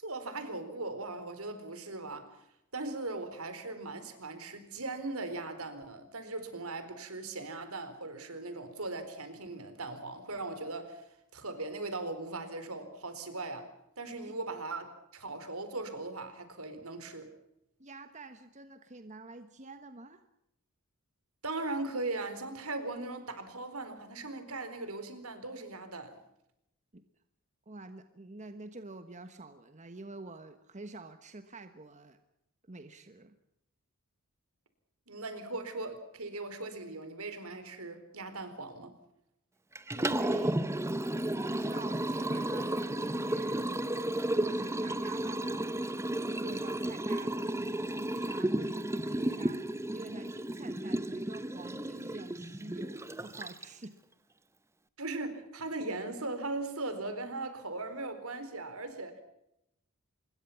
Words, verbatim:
做法有过哇，我觉得不是吧？但是我还是蛮喜欢吃煎的鸭蛋的，但是就从来不吃咸鸭蛋，或者是那种做在甜品里面的蛋黄，会让我觉得特别那味道我无法接受，好奇怪呀。但是你如果把它炒熟做熟的话，还可以能吃。鸭蛋是真的可以拿来煎的吗？当然可以啊，你像泰国那种打抛饭的话，它上面盖的那个流心蛋都是鸭蛋。哇，那那那这个我比较少闻了，因为我很少吃泰国美食。那你和我说，可以给我说几个理由，你为什么爱吃鸭蛋黄吗？不是它的颜色，它的色泽跟它的口味没有关系啊，而且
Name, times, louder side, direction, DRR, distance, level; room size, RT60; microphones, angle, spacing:
voice 1, 0.0-2.4 2.7-11.0 11.3-13.7 14.0-17.3 21.4-26.2 35.1-38.9 55.0-59.2, right 2 dB, 75° right, 10 dB, 4.3 m, -39 dB
voice 2, 17.8-20.2 26.9-27.0 27.7-32.2 32.6-33.3 39.9-40.6 41.5-43.8 44.3-45.8 46.2-49.6 49.9-54.0, right 2 dB, 35° right, 9 dB, 1.3 m, -47 dB
Liquid, 39.8-53.8, right 1 dB, 10° right, 1.0 m, -33 dB
26.0 x 21.5 x 5.8 m, 0.80 s
head